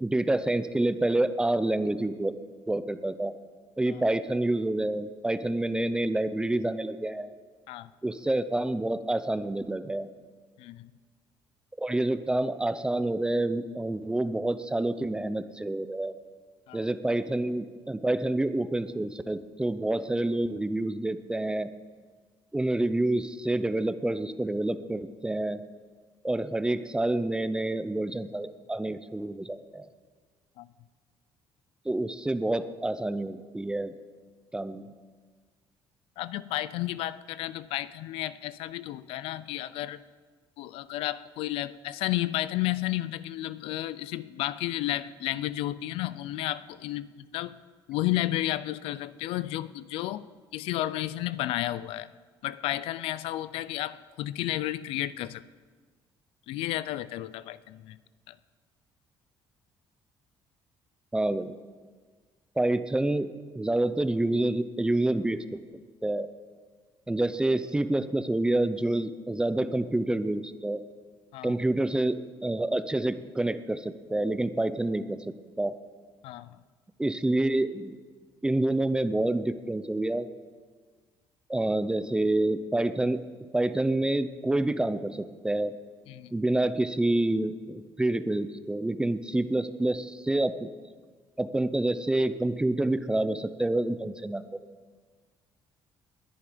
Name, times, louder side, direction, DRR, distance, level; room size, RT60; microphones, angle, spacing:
voice 1, 0.0-2.3 2.7-3.3 3.8-7.3 8.0-10.1 11.8-16.1 16.7-21.7 22.5-25.6 26.2-29.9 31.8-33.9 34.5-34.9 61.1-61.6 62.6-63.3 63.5-65.4 66.0-66.3 67.1-70.8 71.4-75.2 75.6-75.7 77.0-77.9 78.4-80.3 81.5-83.2 83.5-85.7 86.3-90.7 91.4-94.4, right 1 dB, 10° right, 12 dB, 0.7 m, -28 dB
voice 2, 10.6-10.9 16.7-16.9 30.6-30.7 36.2-40.0 40.6-47.6 47.9-52.1 52.4-55.5 56.5-58.0 58.3-58.4 71.3-71.6 76.2-76.6 86.1-86.3, left 15 dB, 90° left, 16 dB, 0.5 m, -32 dB
20.5 x 10.0 x 5.1 m, 1.5 s
cardioid pair, 125°, 9 cm